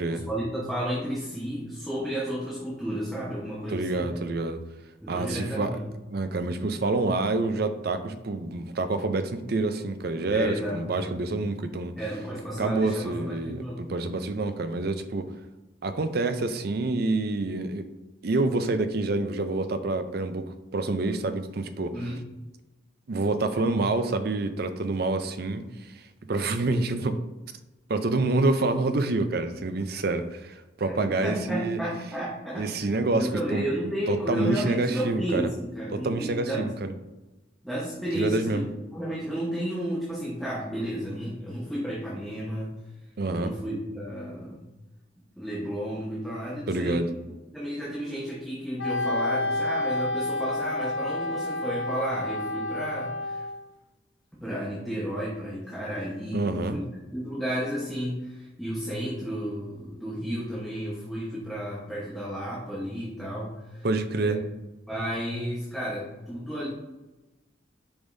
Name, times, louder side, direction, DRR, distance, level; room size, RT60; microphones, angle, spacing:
voice 1, 0.0-4.1 5.0-5.9 10.3-11.2 12.0-13.8 21.9-22.2 30.8-36.7 37.6-38.6 38.9-42.8 43.3-44.7 45.4-47.0 47.5-53.4 54.4-56.8 57.1-63.9 64.2-64.4 64.9-66.7, equal, ahead, -7 dB, 1.1 m, -32 dB
voice 2, 3.7-4.6 5.1-5.8 6.1-11.9 12.6-15.3 15.8-17.8 18.2-20.5 20.7-22.1 23.1-25.9 26.3-27.2 27.9-31.8 32.6-35.5 35.9-36.9 38.1-38.7 43.2-43.6 46.7-47.1 56.3-56.8 63.8-64.4, right 2 dB, 55° right, 9 dB, 0.5 m, -27 dB
Wind instrument woodwind instrument, 48.8-53.6, left 2 dB, 65° left, 0.8 m, -29 dB
6.9 x 5.3 x 2.7 m, 1.1 s
head